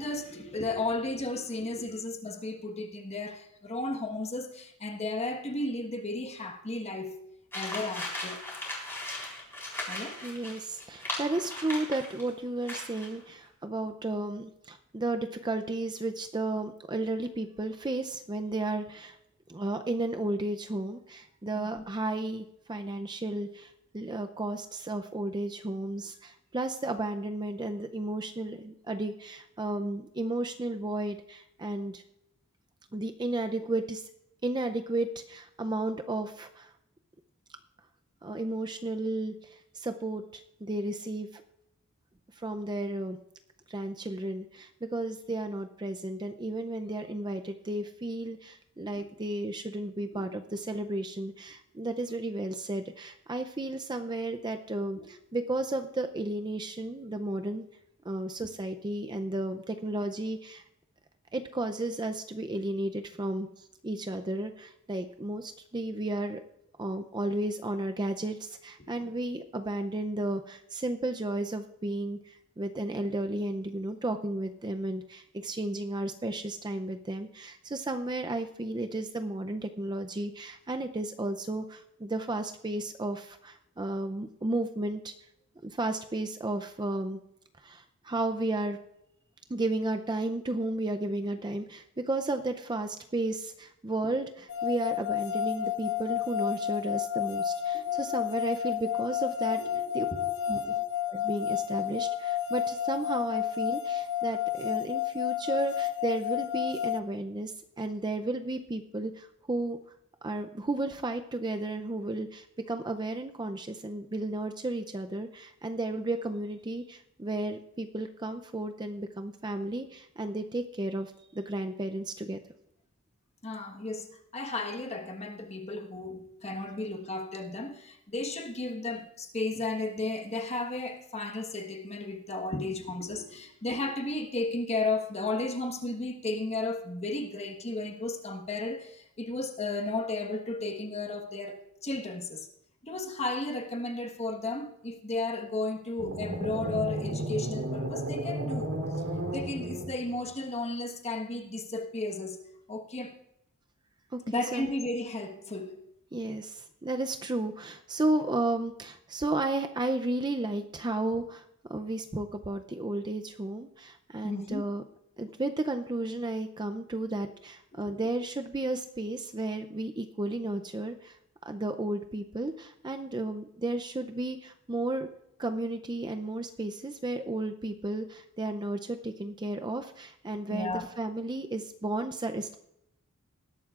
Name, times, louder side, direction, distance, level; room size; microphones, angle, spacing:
voice 1, 0.0-7.2 7.5-8.5 9.9-10.2 11.3-11.5 21.5-21.8 48.8-49.0 50.1-50.3 54.9-55.1 60.0-60.1 68.8-69.1 94.0-94.2 97.7-98.2 99.6-100.8 123.4-142.5 142.8-149.0 149.3-152.4 152.7-153.2 154.3-155.8 164.2-164.6 167.7-168.1 180.5-180.9, left 2 dB, 30° left, 1.3 m, -34 dB
sound 1, 7.5-12.3 12.6-13.1, left 1 dB, 10° left, 4.1 m, -38 dB
voice 2, 10.2-19.2 19.5-32.0 32.9-34.0 34.4-36.7 38.2-41.4 42.4-43.2 43.7-57.6 58.0-60.6 61.3-66.4 66.8-85.1 85.6-87.2 87.6-88.8 89.5-99.6 99.9-100.1 100.5-100.6 101.1-109.8 110.2-122.4 154.1-154.7 156.1-161.4 161.7-164.8 165.2-171.2 171.5-175.1 175.4-182.6, right 2 dB, 20° right, 0.5 m, -33 dB
sound 2, 94.5-107.0, left 10 dB, 55° left, 0.7 m, -31 dB
sound 3, 146.0-150.3, right 1 dB, 80° right, 3.2 m, -33 dB
20.0 x 12.0 x 2.4 m
head